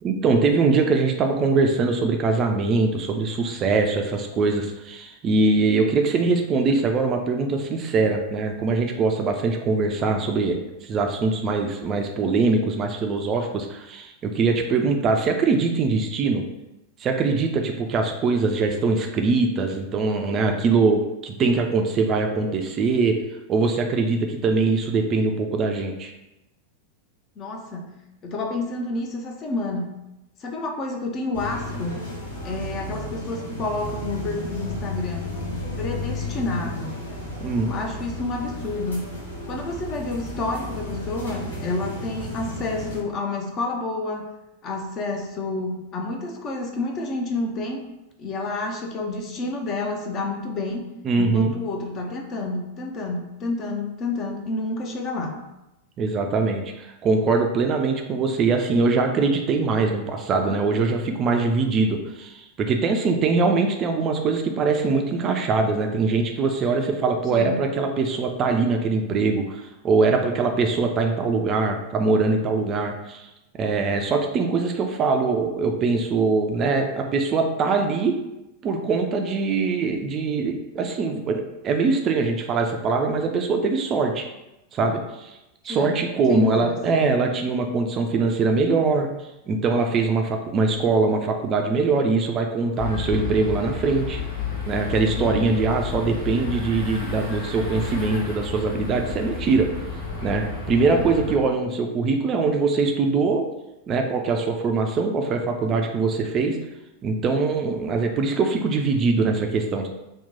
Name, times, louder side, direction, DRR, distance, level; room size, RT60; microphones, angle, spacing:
voice 1, 0.0-16.4 17.0-23.2 23.5-26.1 37.4-37.7 51.0-51.5 56.0-73.3 73.6-78.1 78.6-84.3 84.7-85.4 85.6-89.1 89.5-94.2 94.7-99.7 100.2-103.5 103.9-106.6 107.0-109.9, right 4 dB, 30° right, 3 dB, 0.3 m, -22 dB
voice 2, 27.4-30.0 30.4-32.0 32.4-35.2 35.8-36.9 37.6-39.1 39.5-44.3 44.6-47.8 48.2-50.8 51.2-55.3 67.3-67.6 85.7-86.8 95.2-95.6, left 2 dB, 30° left, 2 dB, 0.5 m, -29 dB
sound 1, 31.3-43.0, left 1 dB, 75° left, 1.1 m, -33 dB
sound 2, 92.8-101.4, left 5 dB, 55° left, 1.1 m, -31 dB
2.9 x 2.1 x 3.7 m, 0.93 s
figure-of-eight pair, 90°, 0 cm